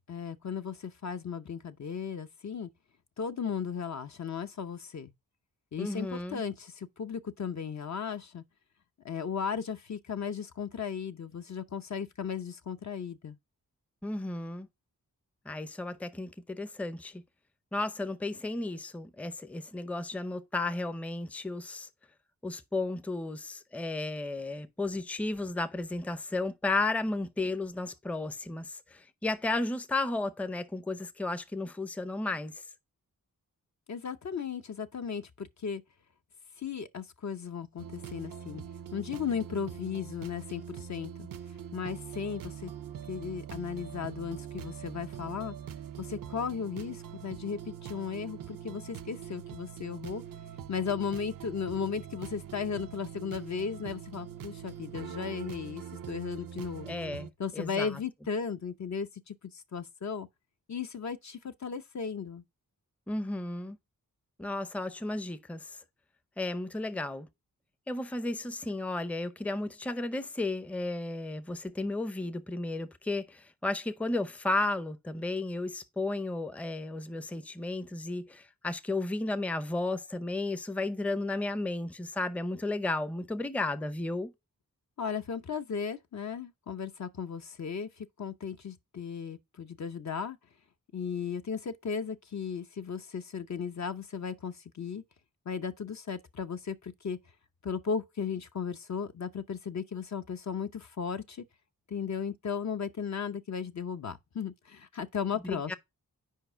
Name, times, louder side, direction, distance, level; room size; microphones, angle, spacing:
voice 1, 0.1-2.7 3.2-5.1 5.7-8.4 9.0-13.4 33.9-35.8 36.6-38.6 38.9-41.3 41.7-42.7 43.1-45.5 46.0-50.2 50.7-57.0 57.4-60.3 60.7-62.4 85.0-90.4 90.9-95.0 95.5-97.2 97.6-101.4 101.9-105.7, left 6 dB, 50° left, 0.7 m, -36 dB
voice 2, 5.8-6.4 14.0-14.7 15.5-17.2 17.7-21.9 22.4-32.6 56.9-58.0 63.1-63.8 64.4-65.8 66.4-67.3 67.9-84.3 105.4-105.7, left 2 dB, 5° left, 0.6 m, -33 dB
sound 1, 37.8-57.3, right 9 dB, 70° right, 0.6 m, -43 dB
4.9 x 4.6 x 5.6 m
cardioid pair, 60°, 35 cm